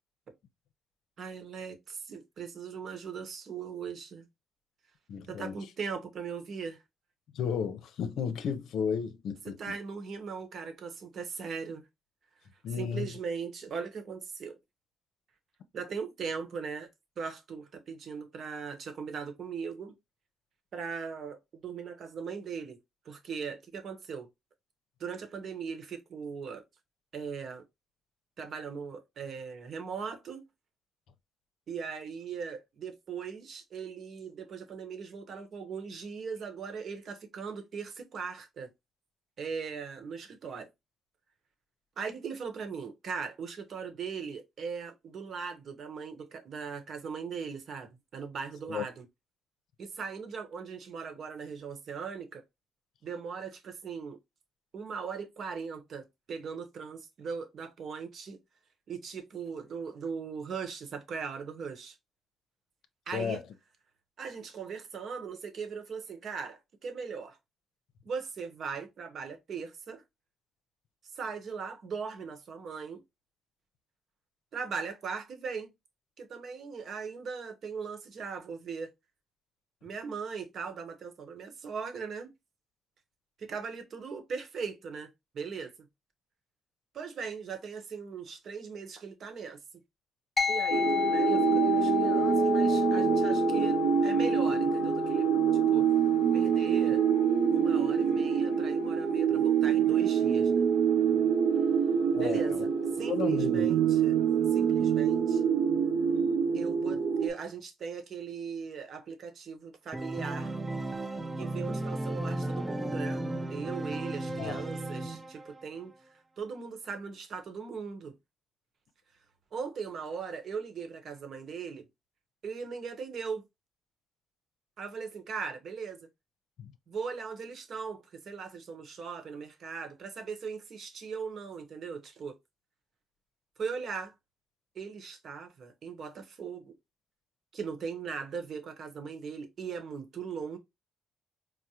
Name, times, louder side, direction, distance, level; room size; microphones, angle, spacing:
voice 1, 1.2-4.2 5.3-6.8 9.4-11.9 12.7-14.6 15.7-16.9 17.2-19.9 20.7-22.8 23.0-24.3 25.0-26.6 27.1-27.6 28.4-30.4 31.7-38.7 39.4-40.7 42.0-49.0 49.8-52.4 53.0-54.2 54.7-58.4 58.9-62.0 63.1-63.4 64.2-67.4 68.0-70.0 71.1-73.0 74.5-75.7 76.2-78.9 79.8-82.3 83.4-85.7 86.9-89.6 90.5-95.9 96.3-97.1 97.5-100.7 101.5-101.6 102.2-104.2 104.5-105.5 106.5-110.6 111.4-113.2 113.5-115.9 116.4-118.1 119.5-121.9 122.4-123.4 124.8-126.1 126.9-132.3 133.6-134.1 134.7-136.7 137.5-140.6, right 5 dB, 60° right, 0.9 m, -39 dB
voice 2, 5.1-5.5 7.3-9.7 12.6-13.1 48.7-48.8 63.1-63.4 102.1-102.6 103.1-103.7 114.4-114.6 126.6-126.7, left 7 dB, 75° left, 0.6 m, -33 dB
sound 1, 90.4-100.1, left 8 dB, 30° left, 0.7 m, -33 dB
sound 2, 90.7-107.3, right 8 dB, 75° right, 0.4 m, -26 dB
Organ, 109.9-115.7, right 1 dB, 15° right, 0.5 m, -35 dB
4.7 x 2.1 x 2.8 m
cardioid pair, 90°, 0 cm